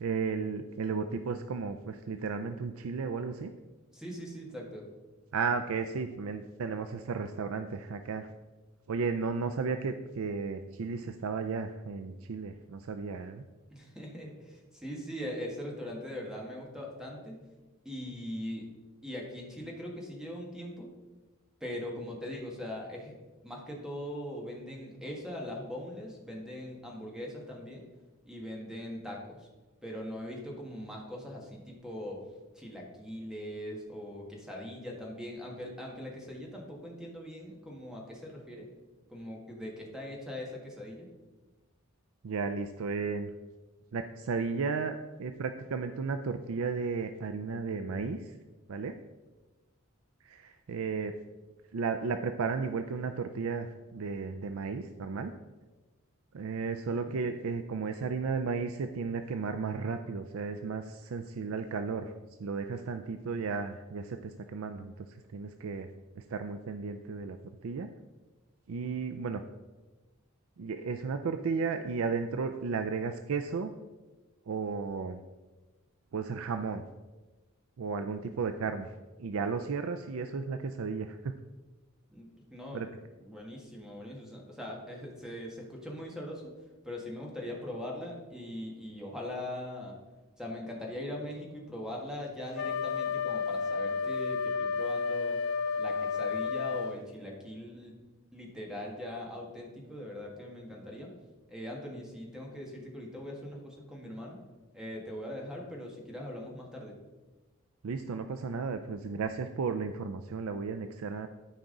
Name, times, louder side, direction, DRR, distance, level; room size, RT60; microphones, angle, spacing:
voice 1, 0.0-3.5 5.3-8.3 8.9-13.5 42.2-43.3 43.9-48.3 48.7-49.0 50.2-51.1 51.7-55.3 56.3-62.1 62.4-65.1 65.3-65.9 66.3-67.4 67.6-67.9 68.7-69.4 70.6-73.7 74.5-75.2 76.1-76.8 77.8-78.9 79.2-81.4 82.7-82.9 107.8-111.3, right 5 dB, 75° right, 8 dB, 0.4 m, -34 dB
voice 2, 3.9-4.8 13.7-17.4 17.8-18.7 19.0-20.9 21.6-23.1 23.4-27.8 28.3-29.5 29.8-32.2 32.5-38.7 39.1-41.1 56.9-57.2 82.1-82.9 83.2-86.5 86.8-90.0 90.4-95.4 95.7-98.0 98.3-101.1 101.5-104.4 104.7-106.9, left 1 dB, 5° right, -2 dB, 1.6 m, -41 dB
Wind instrument woodwind instrument, 92.5-97.0, left 5 dB, 75° left, 0.4 m, -31 dB
12.5 x 4.8 x 3.8 m, 1.2 s
head